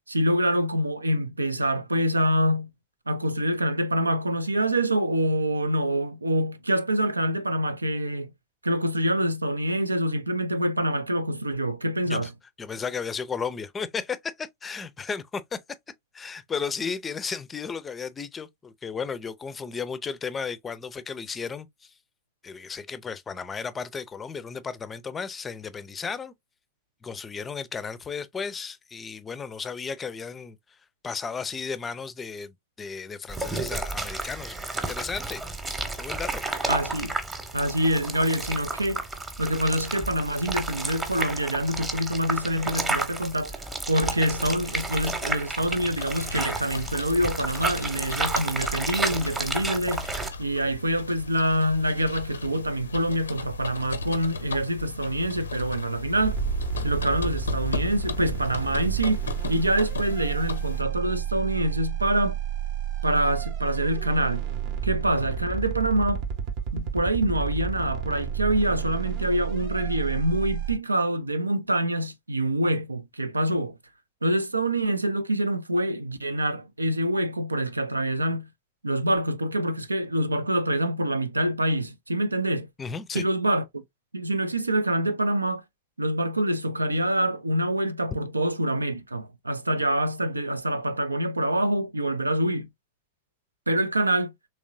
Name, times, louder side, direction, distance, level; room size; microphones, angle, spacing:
voice 1, 0.1-2.7 3.1-8.3 8.6-12.3 36.7-37.1 37.5-39.0 39.4-43.6 43.9-50.0 50.4-56.4 56.8-62.4 63.0-64.5 64.8-66.2 66.7-73.8 74.2-78.5 78.8-82.7 83.1-83.8 84.1-85.6 86.0-92.7 93.7-94.3, right 1 dB, 80° right, 0.4 m, -26 dB
voice 2, 12.6-15.6 16.1-21.9 22.4-26.3 27.0-30.6 31.0-35.4 35.9-36.4 82.8-83.3, left 5 dB, 20° left, 0.4 m, -34 dB
sound 1, 33.3-50.3, right 2 dB, 15° right, 0.8 m, -31 dB
sound 2, 45.8-60.8, left 2 dB, 75° left, 0.5 m, -36 dB
sound 3, 56.2-70.8, right 8 dB, 45° right, 0.7 m, -31 dB
3.6 x 3.1 x 2.6 m
figure-of-eight pair, 90°, 0 cm